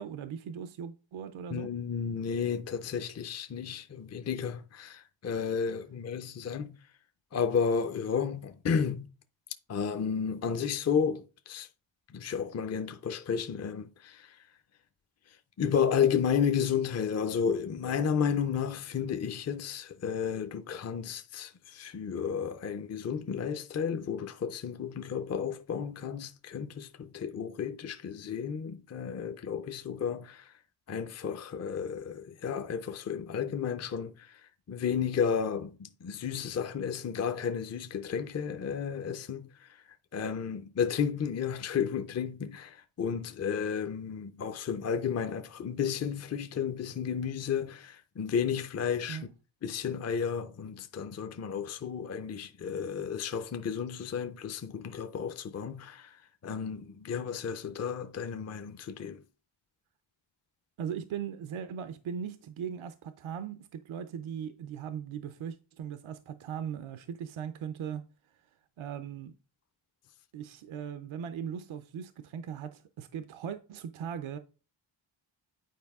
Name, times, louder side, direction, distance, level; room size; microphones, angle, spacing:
voice 1, 0.0-1.7 49.1-49.3 60.8-68.0 68.8-69.3 70.3-74.4, right 8 dB, 80° right, 0.6 m, -39 dB
voice 2, 1.5-6.8 7.3-9.1 9.7-11.7 12.1-14.4 15.6-30.5 30.9-34.4 34.7-39.8 40.1-49.3 49.6-59.2, left 7 dB, 35° left, 0.5 m, -32 dB
9.3 x 4.6 x 3.5 m
wide cardioid pair, 155°, 48 cm